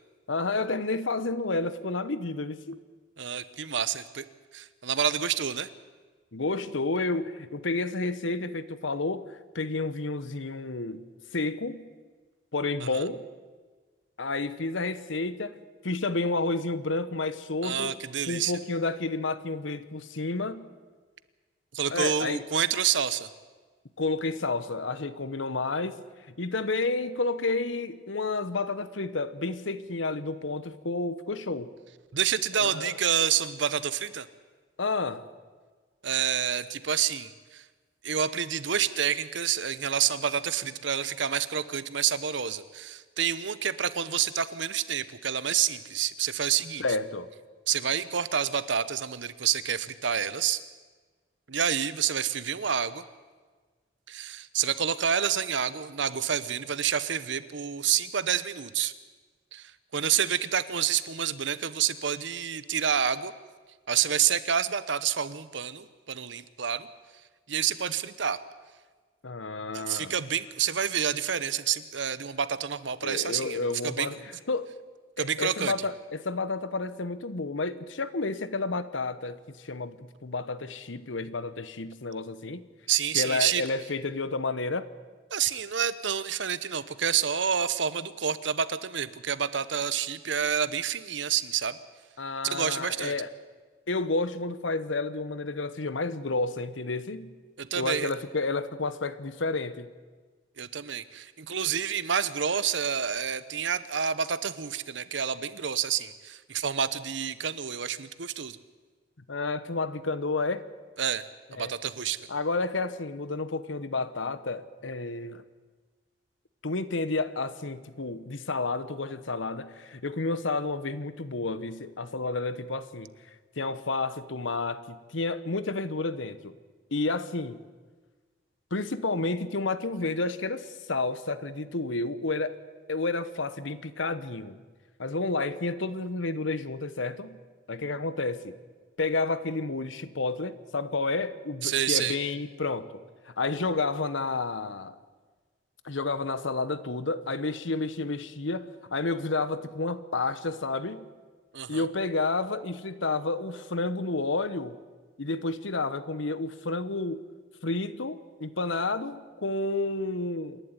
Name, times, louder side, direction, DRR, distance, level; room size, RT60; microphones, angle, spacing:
voice 1, 0.3-2.8 6.3-9.3 9.5-11.0 11.3-11.8 12.5-13.2 14.2-18.0 18.3-20.7 21.9-22.6 24.0-31.7 32.7-33.0 34.8-35.3 46.8-47.3 69.2-70.1 73.0-74.2 74.5-74.7 75.2-82.7 83.1-84.9 92.2-93.3 93.9-97.3 97.8-99.9 109.3-110.7 111.6-111.7 112.3-115.4 116.6-123.1 123.6-126.5 126.9-127.6 128.7-132.6 132.9-134.6 135.0-137.4 137.7-138.5 139.0-142.9 143.3-145.0 145.8-151.1 151.7-154.8 155.2-157.2 157.6-160.6, left 3 dB, 90° left, 14 dB, 1.1 m, -30 dB
voice 2, 3.2-4.2 4.5-5.7 12.8-13.1 17.6-18.5 21.7-23.3 32.1-34.3 36.0-37.6 38.0-46.8 47.7-50.6 51.5-53.0 54.1-58.9 59.5-63.3 63.9-66.9 67.5-68.4 69.7-74.1 75.2-75.7 82.9-83.6 85.3-91.8 92.4-93.1 97.6-98.1 100.6-108.6 111.0-111.2 111.5-112.2 141.6-142.2 151.5-151.8, right 8 dB, 75° right, 15 dB, 1.0 m, -28 dB
27.0 x 11.5 x 9.6 m, 1.4 s
head